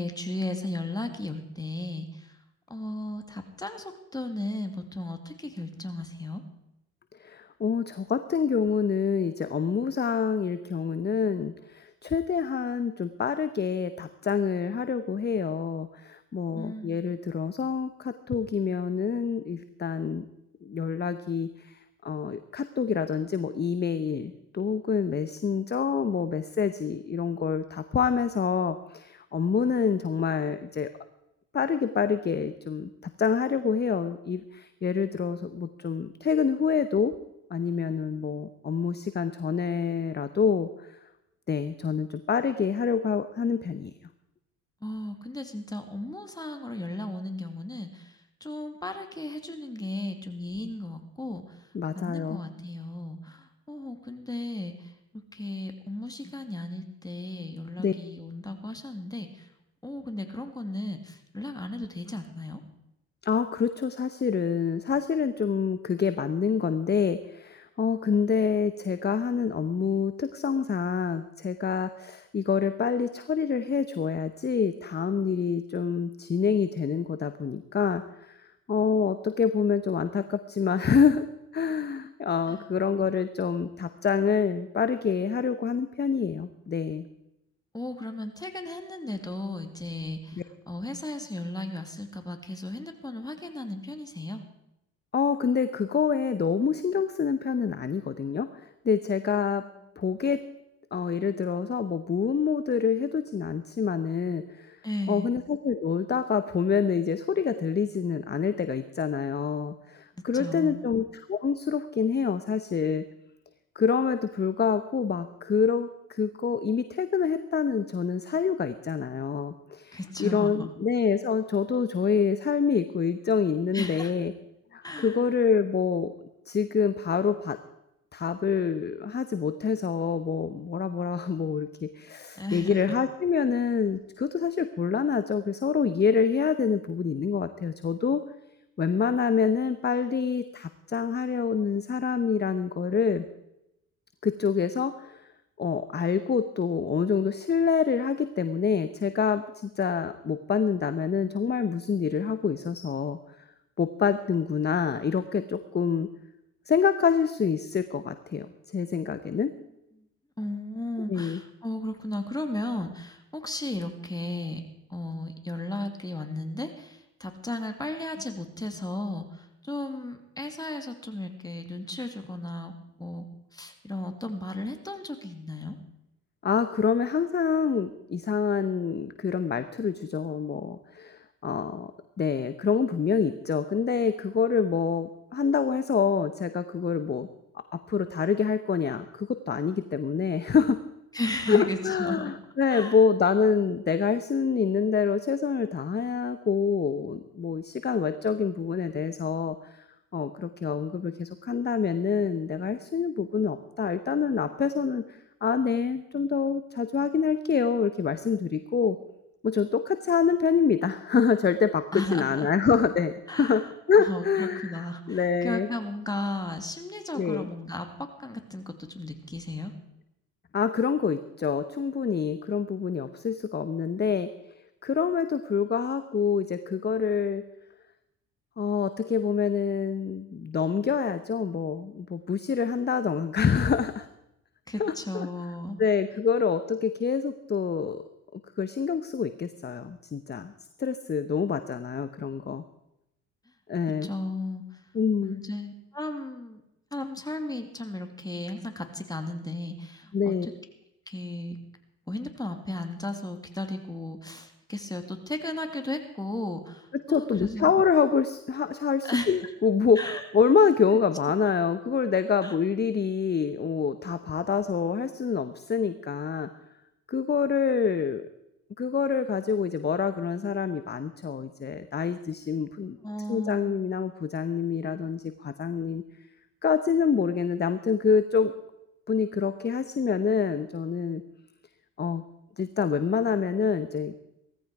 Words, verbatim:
주위에서 연락이 올 때 어 답장 속도는 보통 어떻게 결정하세요? 어 저 같은 경우는 이제 업무상일 경우는 최대한 좀 빠르게 답장을 하려고 해요. 뭐 음. 예를 들어서 카톡이면은 일단 연락이 어 카톡이라든지 뭐 이메일 또 혹은 메신저 뭐 메시지 이런 걸 다 포함해서 업무는 정말 이제 빠르게, 빠르게 좀 답장을 하려고 해요. 이 예를 들어서 뭐 좀 퇴근 후에도 아니면은 뭐 업무 시간 전에라도 네 저는 좀 빠르게 하려고 하 하는 편이에요. 어 근데 진짜 업무상으로 연락 오는 경우는 좀 빠르게 해 주는 게 좀 예의인 것 같고 맞는 것 맞아요. 같아요. 어 근데 이렇게 업무 시간이 아닐 때 네. 연락이 온다고 하셨는데 어 근데 그런 거는 연락 안 해도 되지 않나요? 아 그렇죠 사실은. 사실은 좀 그게 맞는 건데 어 근데 제가 하는 업무 특성상 제가 이거를 빨리 처리를 해 줘야지 다음 일이 좀 진행이 되는 거다 보니까 어 어떻게 보면 좀 안타깝지만 어 그런 거를 좀 답장을 빠르게 하려고 하는 편이에요. 네. 어 그러면 퇴근했는데도 이제 네. 어 회사에서 연락이 왔을까 봐 계속 핸드폰을 확인하는 편이세요? 어 근데 그거에 너무 신경 쓰는 편은 아니거든요. 근데 제가 보게 어 예를 들어서 뭐 무음 모드를 해 두진 않지만은 어 예. 근데 사실 놀다가 보면은 이제 소리가 들리지는 않을 때가 있잖아요. 그럴 때는 그쵸. 좀 당황스럽긴 해요 사실. 그럼에도 불구하고 막 그러 그거 이미 퇴근을 했다는 저는 사유가 있잖아요. 그쵸. 이런 네 그래서 저도 저의 삶이 있고 일정이 있는데 그거를 뭐 지금 바로 받 답을 하지 못해서 뭐 뭐라, 뭐라 뭐 이렇게 얘기를 하시면은 그것도 사실 곤란하죠. 그 서로 이해를 해야 되는 부분이 있는 것 같아요. 저도 웬만하면은 빨리 답장하려는 사람이라는 거를 그쪽에서 어 알고 또 어느 정도 신뢰를 하기 때문에 제가 진짜 못 받는다면은 '정말 무슨 일을 하고 있어서 못 받는구나.' 이렇게 쪼끔 생각하실 수 있을 것 같아요 제 생각에는. 어. 네. 어 그렇구나. 그러면 혹시 이렇게 어 연락이 왔는데 답장을 빨리 하지 못해서 좀 회사에서 좀 이렇게 눈치를 주거나 뭐 이런 어떤 말을 했던 적이 있나요? 아 그러면 항상 이상한 그런 말투를 주죠. 뭐 어 네 그런 건 분명히 있죠. 근데 그거를 뭐 한다고 해서 제가 그거를 뭐 아 앞으로 다르게 할 거냐 그것도 아니기 때문에 그쵸. 네 뭐 나는 내가 할 수는 있는 대로 최선을 다하고 뭐 시간 외적인 부분에 대해서 어 그렇게 언급을 계속한다면은 "내가 할 수 있는 부분은 없다." 일단은 앞에서는 "아 네. 좀 더 자주 확인할게요." 이렇게 말씀드리고 뭐 저 똑같이 하는 편입니다. 절대 바꾸진 않아요. 네. 어 그렇구나. 그 약간 네. 뭔가 심리적으로 네. 뭔가 압박감 같은 것도 좀 느끼세요? 아 그런 거 있죠. 충분히 그런 부분이 없을 수가 없는데 그럼에도 불구하고 이제 그거를 어 어떻게 보면은 넘겨야죠. 뭐 뭐 무시를 한다든가. 그쵸. 네. 그거를 어떻게 계속 또 그걸 신경 쓰고 있겠어요 진짜. 스트레스 너무 받잖아요 그런 거. 그쵸. 예. 어 음. 이제 사람 사람 삶이 참 이렇게 항상 같지가 않은데 어떻게 네. 이렇게 뭐 핸드폰 앞에 앉아서 기다리고 있겠어요. 또 퇴근하기도 했고 그쵸. 어 또 뭐 그래서 샤워를 하고 스 하 할 수도 있고 뭐 얼마나 경우가 그쵸. 많아요. 그걸 내가 뭐 일일이 어 다 받아서 할 수는 없으니까 그거를 그거를 가지고 이제 뭐라 그러는 사람이 많죠. 이제 나이 드신 분 어. 팀장님이나 뭐 부장님이라든지 과장님까지는 모르겠는데 아무튼 그쪽 분이 그렇게 하시면은 저는 어 일단 웬만하면은 이제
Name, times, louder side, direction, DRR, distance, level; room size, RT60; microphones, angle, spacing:
voice 1, 0.0-2.3 2.7-6.4 16.5-17.1 44.8-48.2 48.4-51.4 52.0-59.5 59.8-62.6 82.5-82.7 87.7-94.4 104.8-105.3 110.3-110.9 119.9-120.7 123.7-124.1 124.8-125.2 132.4-132.8 160.4-164.6 164.9-175.8 191.1-192.3 192.7-193.0 211.9-212.5 213.3-213.6 214.1-219.7 234.7-235.8 244.0-244.6 245.2-246.6 246.9-250.3 251.1-251.6 252.1-257.7 259.1-259.3 260.0-260.2 262.4-262.5 273.0-273.8, left 1 dB, 10° left, 5 dB, 2.5 m, -35 dB
voice 2, 7.2-20.2 20.6-21.7 22.0-30.9 31.5-32.9 33.2-37.1 37.5-40.9 41.5-43.9 51.7-52.4 57.8-57.9 63.2-78.4 78.7-81.3 81.5-87.1 95.1-99.6 100.0-100.4 100.9-104.8 105.1-113.0 113.8-124.3 124.7-126.1 126.5-127.6 128.1-138.2 138.8-143.2 144.2-145.3 145.6-153.2 153.8-156.1 156.7-159.5 161.1-161.4 176.4-181.9 182.2-187.3 187.5-190.8 191.5-199.8 200.1-209.0 209.4-215.7 217.1-217.5 220.5-224.3 224.8-227.4 228.6-234.1 234.8-235.3 235.8-238.0 238.3-240.5 240.8-242.6 243.7-244.1 244.9-245.4 250.1-250.5 257.1-266.5 267.1-268.3 268.8-273.0 273.3-276.0 276.6-278.5 279.1-281.2 282.0-282.2 282.6-284.1, left 6 dB, 30° left, 12 dB, 0.8 m, -26 dB
17.0 x 14.5 x 4.8 m, 0.86 s
hypercardioid pair, 60°, 37 cm